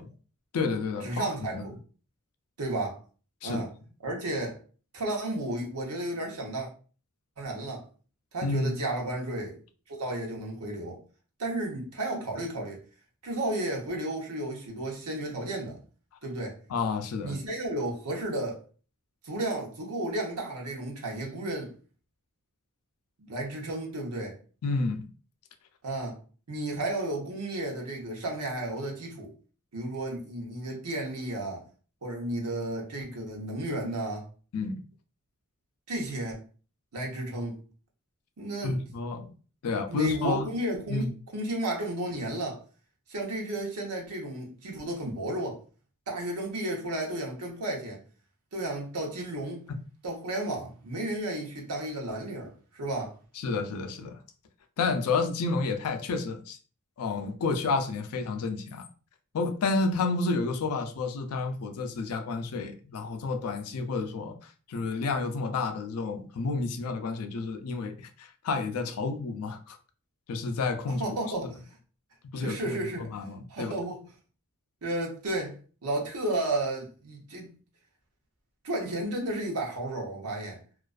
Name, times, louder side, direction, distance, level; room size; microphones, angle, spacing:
voice 1, 0.5-1.3 1.5-1.7 3.4-3.6 8.4-8.8 16.7-17.4 24.6-25.1 34.5-34.8 38.6-39.3 39.6-40.5 40.9-41.1 53.4-54.2 54.8-56.6 57.0-58.9 59.3-69.8 70.3-71.0 72.3-73.7, left 4 dB, 75° left, 0.4 m, -30 dB
voice 2, 1.0-1.8 2.6-3.0 3.4-3.7 4.0-4.6 4.9-6.7 7.4-7.8 8.3-9.6 9.9-11.0 11.4-12.8 13.2-15.8 16.2-16.6 17.2-18.6 19.2-21.7 23.3-24.4 25.8-26.2 26.5-29.3 29.7-31.6 32.0-34.3 35.9-36.4 36.9-37.6 38.4-38.8 39.9-42.6 43.1-45.6 46.1-48.0 48.5-49.6 50.0-53.1 70.9-71.6 72.3-73.1 73.5-74.0 74.8-75.6 75.8-77.5 78.6-80.6, right 1 dB, 90° right, 0.8 m, -33 dB
2.4 x 2.3 x 2.3 m
head